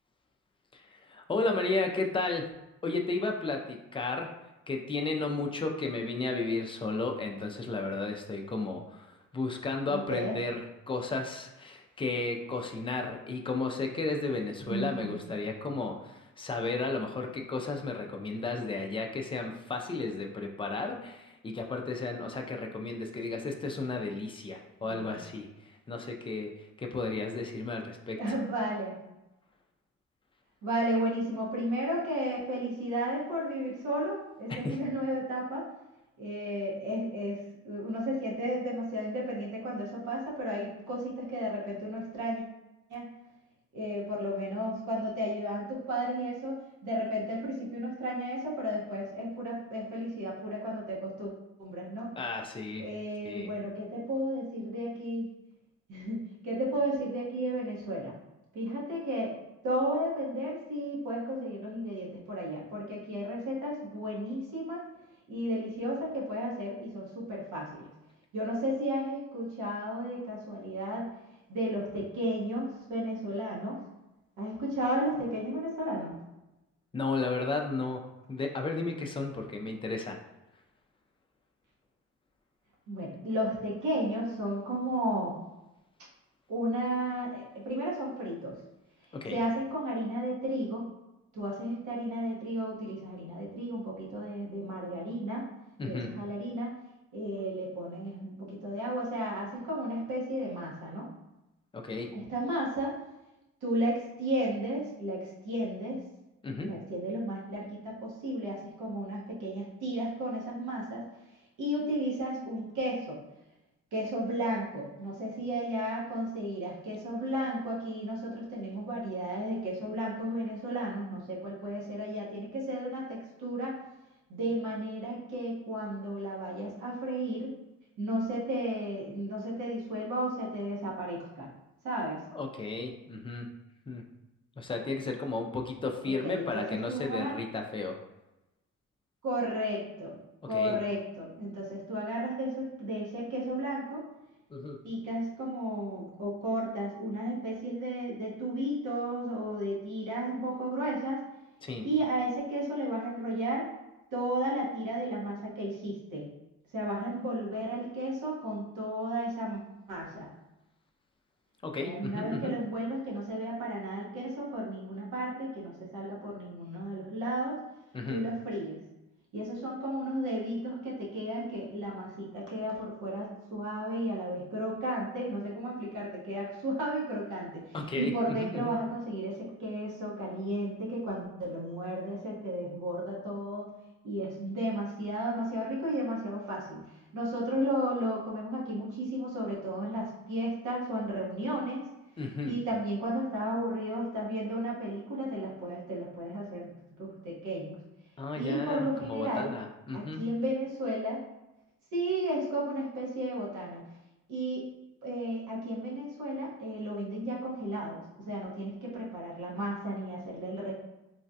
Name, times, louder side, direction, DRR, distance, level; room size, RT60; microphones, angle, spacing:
voice 1, 0.7-2.5 2.8-4.3 4.7-28.2 34.5-34.8 52.2-52.9 53.2-53.5 76.9-80.2 89.1-89.4 95.8-96.1 101.7-102.1 106.4-106.7 132.3-133.5 133.9-134.0 134.6-138.0 140.5-140.8 144.5-144.8 151.6-151.9 161.6-162.5 167.9-168.2 177.7-178.8 192.2-192.6 198.2-200.3, left 3 dB, 20° left, 3 dB, 0.3 m, -34 dB
voice 2, 9.9-10.3 14.7-15.2 24.8-25.1 28.2-29.0 30.6-35.7 36.2-37.4 37.6-42.4 42.9-43.1 43.7-46.5 46.8-51.3 51.6-52.1 52.8-55.3 55.9-58.1 58.5-59.3 59.6-64.9 65.3-67.9 68.3-71.1 71.5-73.8 74.4-76.2 82.9-85.4 86.5-88.5 89.3-90.8 91.3-95.4 95.8-96.7 97.1-101.1 102.1-103.0 103.6-106.0 106.6-111.0 111.6-113.2 113.9-123.8 124.3-127.5 128.0-131.5 131.8-132.2 136.1-137.3 139.2-140.2 140.5-144.0 144.8-151.2 151.8-153.7 154.1-156.3 156.7-159.6 159.9-160.3 161.8-167.6 168.1-168.8 169.3-177.7 177.9-183.7 184.0-186.8 187.1-191.8 192.5-196.7 197.0-197.8 198.4-199.5 199.9-201.2 201.9-203.8 204.3-204.6 205.0-208.0 208.2-210.7, right 1 dB, 75° right, -4 dB, 1.1 m, -33 dB
3.2 x 2.2 x 2.6 m, 0.94 s
cardioid pair, 90°, 30 cm